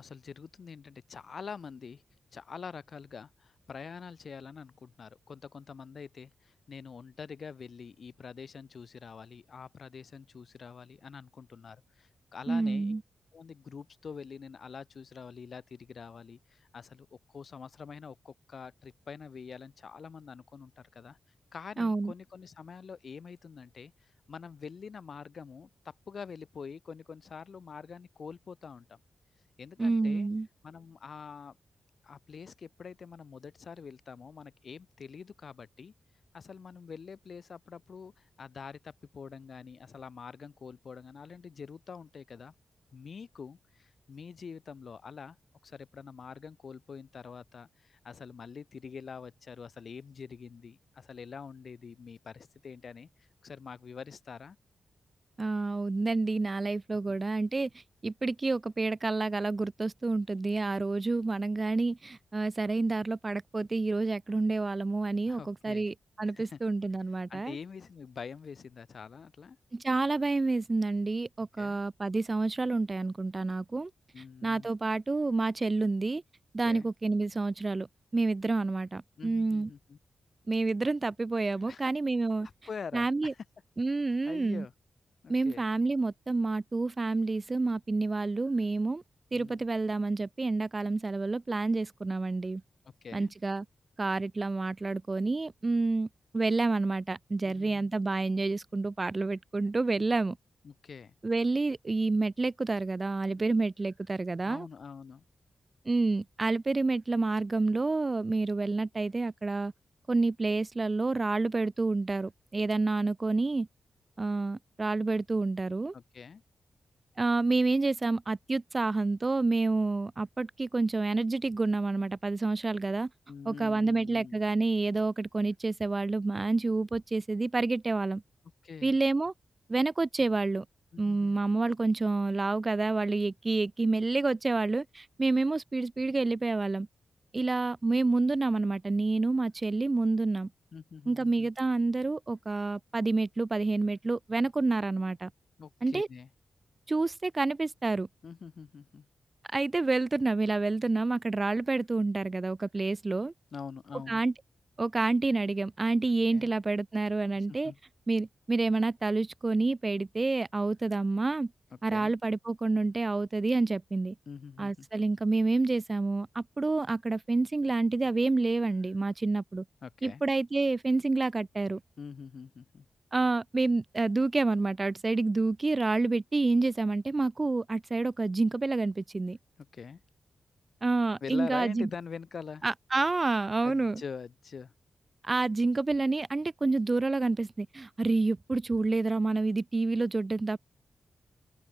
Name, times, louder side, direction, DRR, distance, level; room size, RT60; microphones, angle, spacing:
voice 1, 0.0-2.0 2.3-12.9 13.3-21.2 21.5-23.9 24.3-29.0 29.6-30.3 30.6-31.5 32.0-35.9 36.3-42.5 42.9-45.4 45.6-53.1 53.4-54.6 57.1-57.2 65.3-65.8 66.3-66.6 67.3-69.6 71.6-71.8 74.1-74.7 76.6-76.9 79.2-80.0 81.7-81.9 82.4-83.4 84.2-84.7 85.2-85.6 89.3-89.6 93.0-93.3 97.4-97.9 100.6-101.1 103.4-103.5 104.4-105.2 115.9-116.4 123.3-124.4 128.6-129.0 130.9-131.4 140.7-141.5 145.6-146.3 148.2-149.1 153.5-154.2 156.3-156.5 157.3-157.8 161.9-162.1 164.3-164.9 169.8-170.2 172.0-172.9 179.6-180.0 181.2-182.6 183.6-184.7, left 6 dB, 65° left, 3.3 m, -45 dB
voice 2, 12.5-13.0 21.8-22.1 29.8-30.5 55.4-57.7 58.0-67.6 69.7-73.9 74.4-76.2 76.5-77.9 78.1-79.7 80.5-82.5 82.9-83.3 83.8-84.7 85.3-89.0 89.3-92.6 93.1-93.7 94.0-96.1 96.3-100.4 101.2-104.7 105.9-109.7 110.1-113.7 114.2-115.9 117.2-123.1 123.5-128.2 128.8-129.3 129.7-130.7 131.0-136.9 137.3-140.5 141.1-145.3 145.8-146.1 146.9-148.1 149.5-153.3 154.1-154.3 154.8-157.7 158.1-161.5 161.8-164.2 164.6-169.6 170.0-171.8 173.1-179.4 180.8-181.9 182.6-184.0 185.2-190.6, right 3 dB, 35° right, 1.8 m, -28 dB
open air
cardioid pair, 70°, 0 cm